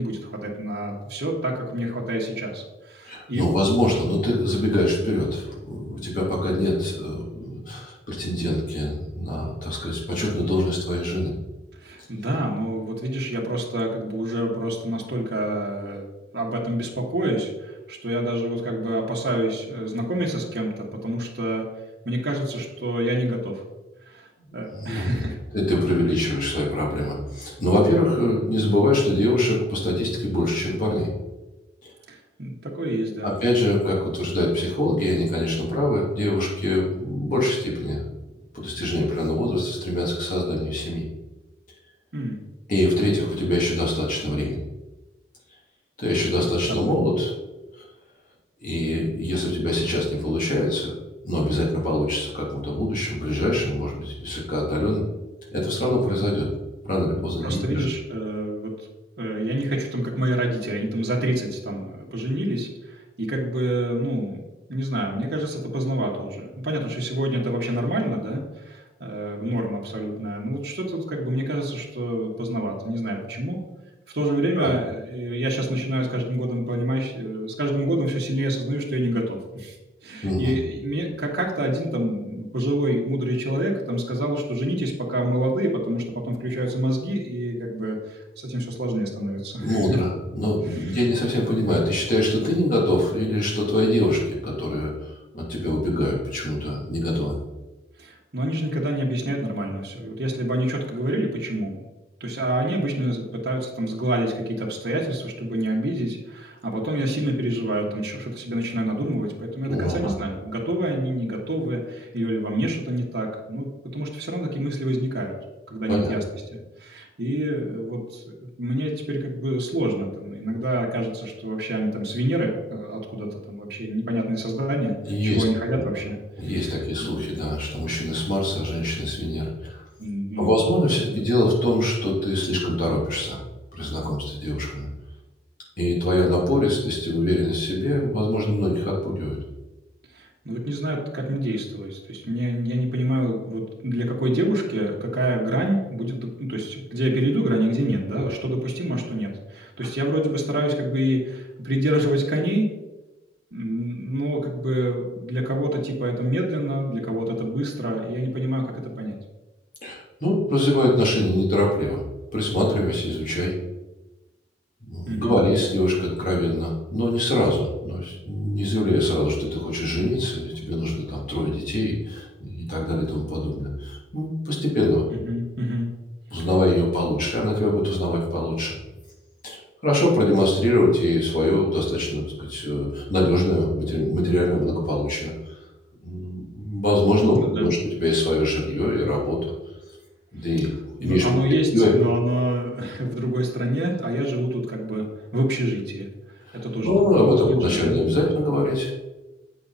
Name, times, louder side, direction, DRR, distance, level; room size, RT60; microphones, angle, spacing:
voice 1, 0.0-3.5 11.8-16.0 16.3-21.6 22.0-23.6 24.1-25.4 32.1-33.3 42.1-42.4 46.4-46.8 57.4-58.7 59.2-64.4 64.7-73.6 74.1-79.7 80.0-89.8 90.7-91.0 98.0-101.8 102.2-115.4 115.7-116.2 116.8-118.3 118.6-124.9 125.2-126.2 126.6-127.2 130.0-130.5 131.1-131.2 140.1-152.7 153.5-159.2 165.1-165.4 175.1-175.9 176.3-176.4 187.2-187.7 191.0-195.0 195.3-198.0, right 1 dB, 70° right, -3 dB, 1.3 m, -27 dB
voice 2, 3.0-11.3 24.5-25.3 25.5-31.1 33.2-38.0 38.5-41.1 42.7-44.6 46.0-47.3 47.8-47.9 48.6-50.9 51.2-55.0 55.5-56.5 56.8-57.9 74.6-74.7 80.2-80.5 89.6-94.9 95.3-97.3 109.7-110.0 115.9-116.1 125.1-125.4 126.4-129.8 130.4-133.4 133.7-134.9 135.8-139.4 148.2-148.3 159.8-162.0 162.3-163.5 164.9-175.1 176.3-178.8 179.4-185.6 186.0-189.5 190.3-190.7 191.0-191.3 191.7-191.9 196.5-196.6 196.8-198.9, left 1 dB, 50° left, -3 dB, 2.7 m, -23 dB
8.3 x 6.6 x 4.1 m, 1.1 s
head